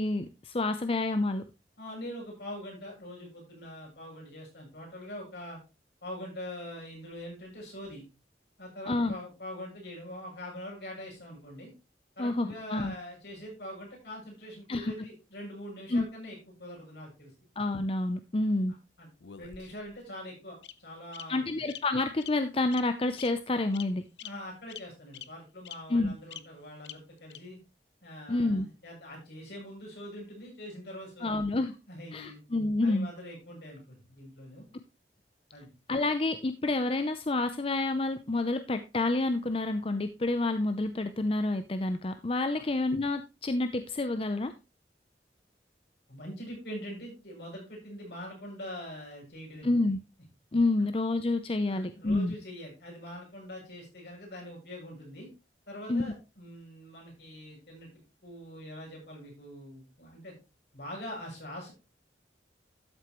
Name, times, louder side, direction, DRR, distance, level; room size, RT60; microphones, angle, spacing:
voice 1, 0.0-1.4 8.9-9.1 12.2-12.9 14.7-14.9 15.9-16.0 17.6-18.7 21.3-24.0 25.9-26.1 28.3-28.7 31.2-31.7 32.1-33.1 35.9-44.5 49.6-50.0 50.5-52.3 55.9-56.0, left 2 dB, 30° left, 10 dB, 0.6 m, -28 dB
voice 2, 1.8-5.6 6.0-8.0 8.6-11.7 12.2-17.3 19.0-19.1 19.4-21.6 24.2-27.6 28.0-31.4 31.9-32.4 32.8-34.7 35.5-35.7 42.5-42.6 46.1-49.8 51.7-55.3 55.7-57.9 58.2-60.3 60.7-61.7, equal, 70° left, -2 dB, 7.4 m, -43 dB
Bird vocalization bird call bird song, 19.2-20.0 20.6-20.7 21.1-21.2 21.7-21.8 22.2-22.3 22.7-22.8 23.2-23.3 23.7-23.9 24.2-24.3 24.7-24.8 25.1-25.2 25.6-25.7 26.3-26.4 26.8-26.9 27.3-27.4, left 10 dB, 85° left, 0.7 m, -43 dB
13.0 x 7.9 x 3.1 m, 0.28 s
head